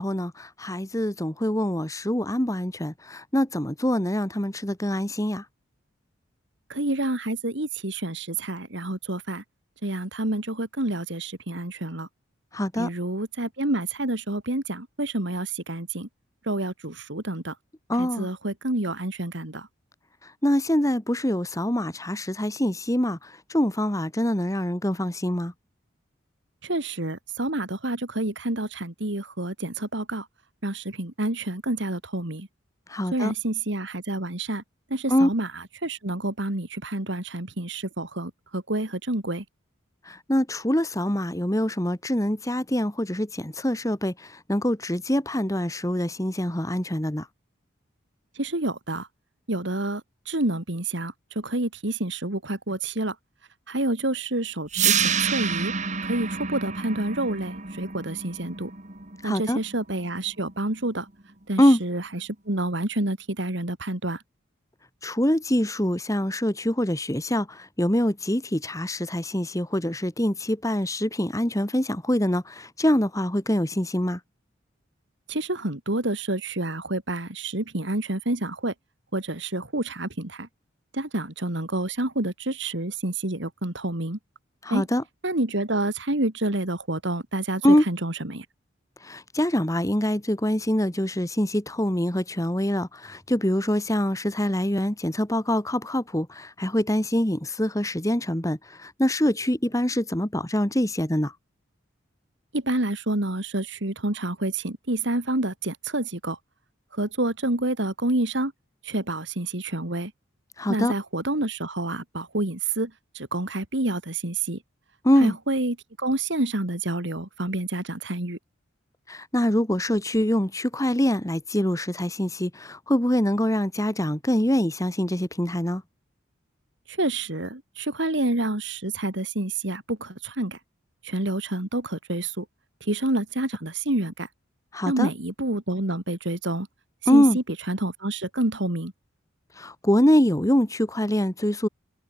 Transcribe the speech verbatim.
然后呢，孩子总会问我食物安不安全，那怎么做能让他们吃得更安心呀？可以让孩子一起选食材，然后做饭，这样他们就会更了解食品安全了。比好的。如在边买菜的时候边讲为什么要洗干净，肉要煮熟等等，孩哦，子会更有安全感的。那现在不是有扫码查食材信息吗？这种方法真的能让人更放心吗？确实，扫码的话就可以看到产地和检测报告，让食品安全更加的透明。虽然好的。信息啊还在完善，但是嗯，扫码啊确实能够帮你去判断产品是否合合规和正规。那除了扫码，有没有什么智能家电或者是检测设备能够直接判断食物的新鲜和安全的呢？其实有的，有的智能冰箱就可以提醒食物快过期了，还有就是手持检测仪，可以初步的判断肉类、水果的新鲜度。那好的。这些设备呀、是有帮助的，但嗯，是还是不能完全的替代人的判断。除了技术，像社区或者学校，有没有集体查食材信息，或者是定期办食品安全分享会的呢？这样的话会更有信心吗？其实很多的社区啊会办食品安全分享会，或者是互查平台，家长就能够相互的支持，信息也就更透明。诶，好的。那你觉得参与这类的活动，大家最嗯。看重什么呀？家长吧，应该最关心的就是信息透明和权威了。就比如说像食材来源、检测报告靠不靠谱，还会担心隐私和时间成本。那社区一般是怎么保障这些的呢？一般来说呢，社区通常会请第三方的检测机构合作正规的供应商，确保信息权威。那好的。在活动的时候啊，保护隐私，只公开必要的信息，还嗯，会提供线上的交流，方便家长参与。那如果社区用区块链来记录食材信息，会不会能够让家长更愿意相信这些平台呢？确实，区块链让食材的信息啊不可篡改，全流程都可追溯，提升了家长的信任感，好的。让每一步都能被追踪，信嗯，息比传统方式更透明。国内有用区块链追溯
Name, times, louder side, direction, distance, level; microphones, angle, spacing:
voice 1, 0.0-5.4 12.5-12.9 17.9-18.3 20.2-25.5 32.9-33.3 35.1-35.3 40.1-47.3 59.2-59.6 61.6-61.8 65.0-74.2 84.6-85.0 87.6-87.8 89.0-101.3 110.6-110.9 115.0-115.4 119.1-125.8 134.7-135.1 137.1-137.4 139.6-141.7, equal, 15° left, 1.7 m, -24 dB
voice 2, 6.7-9.4 9.8-12.1 12.8-16.1 16.5-17.5 18.0-19.7 26.6-30.3 30.6-32.5 33.1-34.6 34.9-39.4 48.4-49.1 49.5-53.1 53.7-55.7 56.0-58.7 59.2-61.1 61.5-64.2 75.3-78.7 79.1-80.5 80.9-84.2 84.7-84.8 85.2-88.5 102.5-106.4 107.0-108.5 108.8-110.1 110.7-114.6 115.2-118.4 126.9-130.6 131.0-132.5 132.8-134.3 134.9-136.7 137.1-138.9, right 2 dB, 60° right, 2.6 m, -28 dB
sound 1, 54.7-60.7, right 7 dB, 35° right, 2.3 m, -28 dB
head